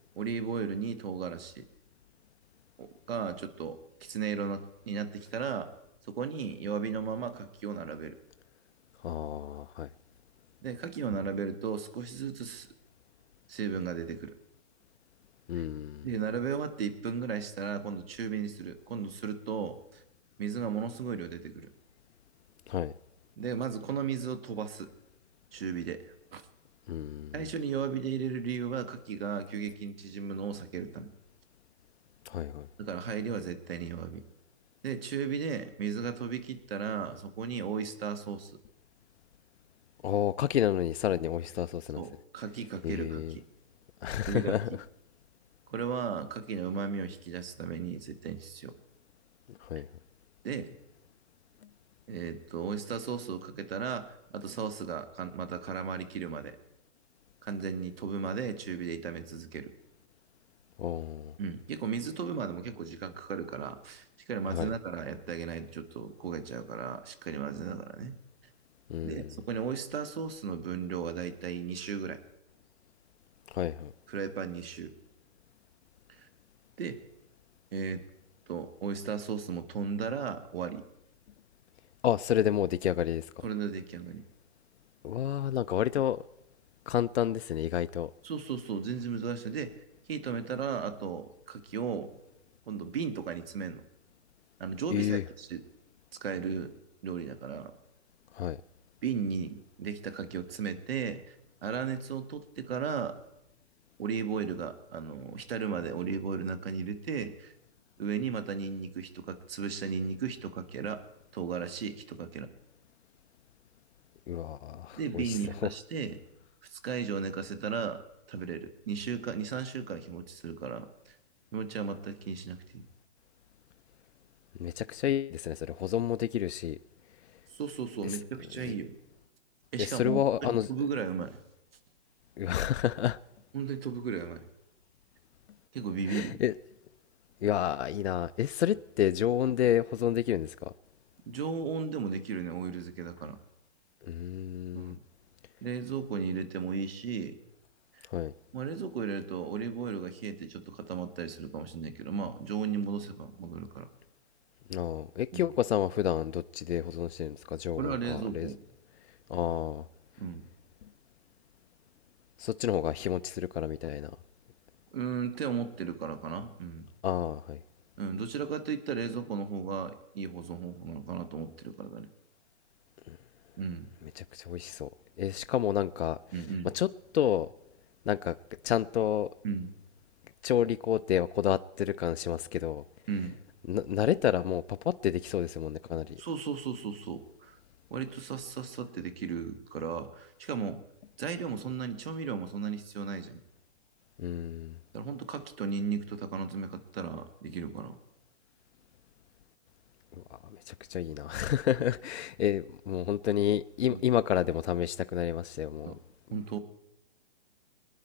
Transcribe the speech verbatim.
オリーブオイルに唐辛子がちょっときつね色のになってきたら、そこに弱火のまま牡蠣を並べる。ああ、はい。で牡蠣を並べると少しずつ水分が出てくる。うん。で並べ終わっていっぷんぐらいしたら今度中火にする。今度すると水がものすごい量出てくる。はい。でまずこの水を飛ばす。中火で。うん。最初に弱火で入れる理由は牡蠣が急激に縮むのを避けるため。はいはい。だから入りは絶対に弱火。で中火で水が飛び切ったらそこにオイスターソース。おお、牡蠣なのにさらにオイスターソースなんですね。そう牡蠣かける牡蠣。えこれは牡蠣の旨味を引き出すために絶対に必要。はいはい。で、えーっと、オイスターソースをかけたら、あとソースがかんまた絡まりきるまで、完全に飛ぶまで中火で炒め続ける。おおうん、結構水飛ぶまでも結構時間かかるから、しっかり混ー、ぜはい。ながらやってあげないとちょっと焦げちゃうから、しっかり混ぜながらね。うで、そん。こにオイスターソースの分量はだいたいに周ぐらい。はいはい。フライパンに周。で、えーっと、オイスターソースも飛んだら終わり。あ、それでもう出来上がりですか？これの出来上がり。うわー、なんか割と簡単ですね、意外と。そうそうそう、全然難しい。で、火止めたら、あと、牡蠣を今度瓶とかに詰めるの。あの常備菜とえして使える料理だから、えはい。瓶にできた牡蠣を詰めて、粗熱を取ってから、オリーブオイルが、あの、浸るまでオリーブオイルの中に入れて、上にまたニンニク一か、潰したニンニク一かけら、唐辛子一かけら。うわで、ー、美味し瓶にそう。蓋してふつか以上寝かせたら食べれる。にしゅうかん、に、さんしゅうかん日持ちするから、日持ちは全く気にしなくていい。めちゃくちゃいいですね、それ。保存もできるし。そうそうそう、めちゃくちゃいいよ。え、え、しかそれも本は、当あの、に飛ぶぐらいうまい。うわ本当に飛ぶぐらいうまい。結構ビビる。え、いやー、いいな。え、それって常温で保存できるんですか？常温でもできるね、オイル漬けだから。うーん。うん。冷蔵庫に入れてもいいし、はい。まあ、冷蔵庫入れるとオリーブオイルが冷えてちょっと固まったりするかもしれないけど、まあ常温に戻せば戻るから。ああ、え、清香さんは普段どっちで保存してるんですか？常これは温か、冷蔵庫。冷蔵。ああ、うん。そっちの方が日持ちするからみたいな。うーんって思ってるからかな。うん。ああ、はい。うん、どちらかといったら冷蔵庫の方がいい保存方法なのかなと思ってるからだね。うん。めちゃくちゃ美味しそう。え、しかもなんか、うんうん。まあ、ちょっと、なんか、ちゃんとうん。調理工程はこだわってる感しますけど、うん。な、慣れたらもうパパってできそうですもんね、かなり。そうそうそうそうそう。割とさっさっさってできるから、しかも材料もそんなに、調味料もそんなに必要ないじゃん。だうーん。からほんと牡蠣とニンニクと鷹の爪買ったらできるかな。うわー、めちゃくちゃいいな。え、もう本当にい今からでも試したくなりましたよ、もう。本当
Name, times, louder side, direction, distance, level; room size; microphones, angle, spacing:
voice 1, 0.2-1.7 2.8-5.7 6.0-8.2 10.6-12.7 13.5-14.4 15.5-15.7 16.0-20.0 20.4-21.7 23.4-24.9 25.5-26.4 27.3-31.1 32.8-34.2 34.8-38.6 41.9-43.4 44.3-44.8 45.7-48.8 50.4-50.7 52.1-56.6 57.4-59.7 61.4-68.2 69.0-72.2 74.1-75.0 76.1-76.3 76.8-77.0 77.7-78.0 78.5-80.8 83.4-84.2 88.2-89.7 90.1-92.1 92.7-93.8 94.6-95.6 96.2-96.7 97.0-97.8 99.0-101.3 101.6-103.2 104.0-107.5 108.0-111.0 111.3-112.5 115.0-116.2 116.6-118.0 118.3-121.2 121.5-122.9 127.5-129.0 129.7-131.4 133.5-134.5 135.7-136.4 141.3-143.4 144.7-145.0 145.6-147.4 147.9-148.1 148.5-153.9 155.3-155.5 157.8-158.6 160.2-160.5 164.9-166.9 168.0-172.1 173.6-173.9 176.3-176.7 179.4-179.8 183.1-183.4 186.2-187.6 187.9-190.8 191.2-193.4 194.9-198.0 203.9-204.0 205.8-206.0 206.3-206.6, right 6 dB, 55° right, 1.5 m, -35 dB
voice 2, 9.0-9.9 15.5-16.1 22.7-22.9 26.9-27.3 32.3-32.7 40.0-42.0 42.8-43.4 44.0-44.7 49.6-49.9 60.8-61.3 64.5-64.7 68.9-69.3 73.5-73.9 82.0-83.2 85.0-86.2 86.9-88.1 94.9-95.2 98.4-98.6 114.3-115.4 124.6-126.8 128.6-128.7 129.8-130.7 132.4-133.2 136.1-136.5 137.4-140.7 144.1-145.0 148.1-148.3 154.7-158.5 159.3-159.8 162.4-164.1 167.0-167.6 173.1-173.2 174.3-174.9 175.2-176.2 176.7-176.9 177.1-177.5 178.1-178.3 178.6-179.3 180.4-182.8 183.7-186.1 194.2-194.7 200.7-205.9, left 11 dB, 65° left, 0.5 m, -30 dB
23.5 x 9.9 x 4.4 m
hypercardioid pair, 160°, 36 cm